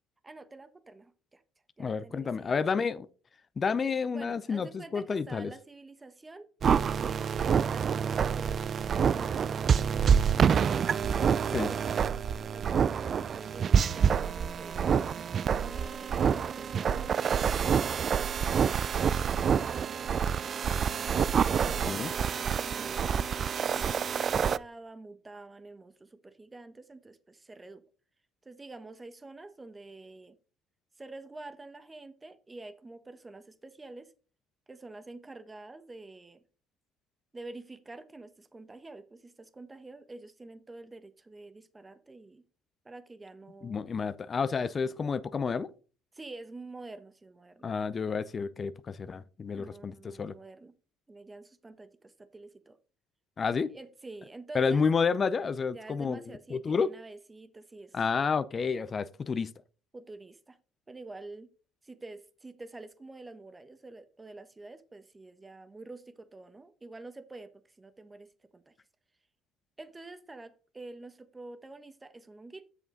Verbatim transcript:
Ah, no, te la voy a contar mejor. Ya, ya, A ya, ver, ya cuéntame. empecé A ver, yo. dame, dame Bueno, una haz de sinopsis cuenta que corta y estaba la tales. civilización Sí. y pues bueno, se prendieron fuegos porque eh, necesitaban comida y Sí. cambiaba, mutaban en monstruos super gigantes, entonces pues se redujo. Entonces, digamos, hay zonas donde se resguardan la gente y hay como personas especiales que son las encargadas de, de verificar que no estés contagiado. Y pues si estás contagiado, ellos tienen todo el derecho de dispararte y para que ya Mu- no... y mata- Ah, o sea, ¿eso es como época moderna? Sí, es moderno, sí es moderno. Ah, yo iba a decir qué época será y me lo No, no, respondiste no, es solo. moderno. Tiene ya en sus pantallitas táctiles y todo. ¿Ah, sí? Y en- sí, Pero es muy entonces moderna ya, o sea, es ya es como demasiado, sí, tiene futuro. navecitas, sí, es Ah, ok, o sea, es futurista. futurista. Pero igual, si te, si te sales como de las murallas o de, la- o de las ciudades, pues sí es ya muy rústico todo, ¿no? Igual no se puede porque si no te mueres y te contagias. Entonces está la- el- nuestro protagonista es un honguito.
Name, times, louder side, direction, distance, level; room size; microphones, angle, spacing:
voice 1, 0.2-1.4 1.8-2.5 3.8-10.8 11.5-14.9 15.6-19.7 21.4-23.5 23.8-27.8 28.4-30.4 31.0-34.1 34.7-36.4 37.3-42.4 42.8-43.8 46.1-47.7 49.5-50.7 51.1-52.8 53.7-54.8 55.7-58.0 59.9-60.6 60.9-61.5 61.8-68.7 69.8-72.7, right 2 dB, 20° right, 1.1 m, -48 dB
voice 2, 1.8-3.1 3.6-5.5 11.5-11.7 21.3-21.4 21.9-22.1 43.6-45.7 47.6-50.3 53.4-53.7 54.5-56.2 56.5-56.9 57.9-59.5, left 5 dB, 35° left, 0.5 m, -30 dB
sound 1, 6.6-24.6, right 7 dB, 45° right, 0.4 m, -27 dB
8.3 x 7.0 x 3.9 m
hypercardioid pair, 65°, 0 cm